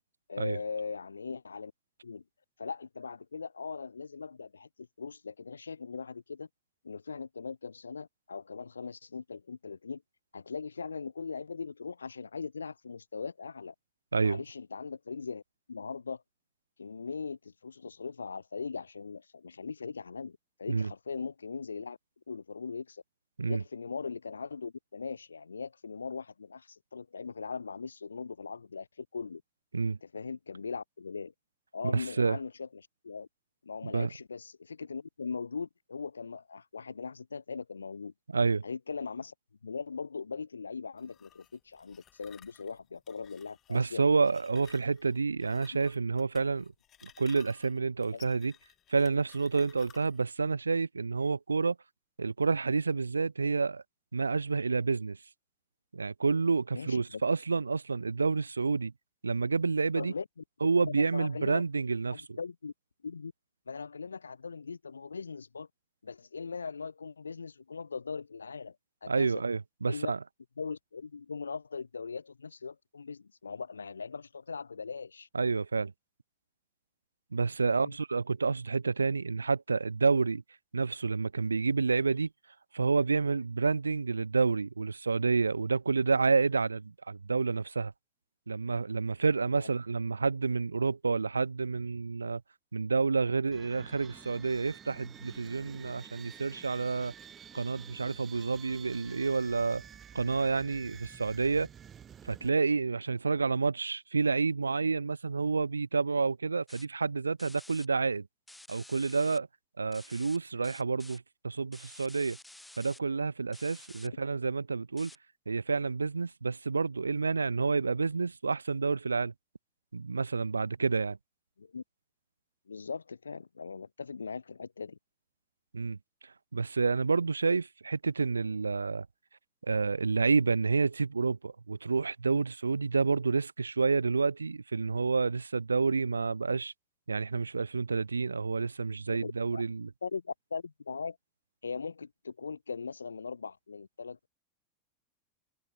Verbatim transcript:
ايوه. آه يعني ايه على مين. فلا انت بعد كده اه أنا لازم ابدا بحته الفلوس، لكن انا شايف ان بعد كده انه فعلا كمان كام سنه او كمان خمس سنين ثلاثين ثلاثين هتلاقي فعلا ان كل اللعيبه دي بتروح عشان عايزه تلعب في مستويات اعلى. ايوه. معلش انت عندك فريق زي النهارده، كميه الفلوس اللي تصرفها على الفريق عشان نخ- نخليه فريق عالمي، فريق امم. حرفيا ممكن ينزل يلعب ليفربول ويكسب. امم. يكفي نيمار اللي كان عنده لسه ماشي، يعني يكفي نيمار واحد من احسن ثلاث لعيبه في العالم مع ميسي ورونالدو في العقد الاخير كله. امم. انت فاهم كان بيلعب في الهلال. اه بس م- عنده شويه مشاكل، ما هو ما ب... لعبش، بس فكره انه كان موجود، هو كان م- واحد من احسن ثلاث لعيبه كان موجود. ايوه. هتتكلم عن مثلا الهلال برضه بقيه اللعيبه، عندك متروفيتش، عندك سالم الدوسري، واحد يعتبر افضل لاعب في بس اسيا. هو هو في الحته دي، يعني انا شايف ان هو فعلا كل الاسامي اللي انت قلتها دي فعلا نفس النقطه اللي انت قلتها. بس انا شايف ان هو الكوره الكوره الحديثه بالذات هي ما اشبه الى بيزنس، يعني كله ماشي. كفلوس. فاصلا اصلا الدوري السعودي لما جاب اللعيبه طب دي ماشي. هو طب انا بيعمل هكلمك براندنج عن لنفسه. الدوري الانجليزي. ما انا لو اكلمك عن الدوري الانجليزي، طب ما هو بيزنس برضه، بس ايه المانع ان هو يكون بيزنس ويكون افضل دوري في العالم؟ ايوه. هكذا. ايوه. ايه بس المانع ع- ان الدوري السعودي يكون من افضل الدوريات وفي نفس الوقت يكون بيزنس؟ ما هو بقى- ما اللعيبه مش هتقعد تلعب ببلاش. ايوه فعلا. بس فاهم. اقصد كنت اقصد حته تاني، ان حتى الدوري نفسه لما كان بيجيب اللعيبه دي فهو بيعمل براندنج للدوري وللسعوديه، وده كل ده عائد على على الدوله نفسها. لما لما فرقه مثلا، لما حد من اوروبا ولا حد من من دوله غير خارج السعوديه يفتح التلفزيون عشان يسيرش على قناه مش عارف ابو ظبي بالايه، ولا قناه يعني في السعوديه، فتلاقي عشان يتفرج على ماتش فيه لعيب معين مثلا هو بيتابعه او كده، فدي في حد ذاتها ده كل ده عائد، او كل ده آه، فلوس رايحه برضه تصب في السعوديه. فده كلها في الاساس زي فعلا زي ما انت بتقول، هي فعلا بيزنس. بس برضه ايه المانع ان هو يبقى بيزنس واحسن دوري في العالم مثلا بعد كده يعني. بالظبط فعلا انا متفق معاك في الحته دي. امم. بس انا برضه شايف حته ان ال- آه، اللعيبه ان هي تسيب اوروبا وتروح دوري سعودي، ده برضو ريسك شويه دلوقتي، في ان هو لسه الدوري ما بقاش، يعني احنا مش في ألفين وثلاثين، او هو لسه مش زي الدوري ال... اختلف اختلف معاك. هي ممكن تكون كان مثلا من اربع من ثلاث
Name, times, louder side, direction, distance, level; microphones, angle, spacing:
voice 1, 0.3-1.7 2.0-2.2 2.6-6.5 6.8-10.0 10.3-13.7 14.2-15.4 15.7-16.2 16.8-22.0 22.3-23.0 23.5-29.4 30.0-31.3 31.7-33.3 33.6-38.1 38.6-39.3 39.6-44.0 45.7-45.8 48.1-48.2 56.7-57.2 59.9-60.4 60.8-61.6 62.1-62.7 63.0-63.3 63.7-65.7 66.0-68.8 69.0-69.4 69.8-70.1 70.6-75.3 77.6-78.0 89.6-89.7 114.0-114.2 121.6-121.8 122.7-125.0 139.1-139.6 140.0-141.2 141.6-144.2, left 5 dB, 75° left, 0.5 m, -40 dB
voice 2, 31.9-32.4 33.8-34.1 38.3-38.7 43.7-46.7 47.0-48.5 48.9-51.8 52.2-53.8 54.1-55.2 55.9-58.9 59.2-60.1 60.6-62.4 69.1-70.2 75.3-75.9 77.3-80.4 80.7-82.3 82.7-87.9 88.5-92.4 92.7-97.1 97.5-99.8 100.1-101.7 102.2-108.3 108.7-109.5 109.8-112.4 112.8-115.1 115.5-119.3 119.9-121.2 125.7-126.0 126.5-129.1 129.7-136.7 137.1-139.9, right 4 dB, 75° right, 0.4 m, -29 dB
sound 1, 41.0-50.3, left 11 dB, 30° left, 1.7 m, -59 dB
sound 2, 93.5-102.5, right 8 dB, 25° right, 0.9 m, -51 dB
sound 3, 106.7-106.9 107.4-107.9 108.5-109.4 109.9-110.4 110.6-111.2 111.7-113.0 113.5-114.1 115.0-115.2, left 1 dB, 5° left, 4.3 m, -52 dB
figure-of-eight pair, 90°, 0 cm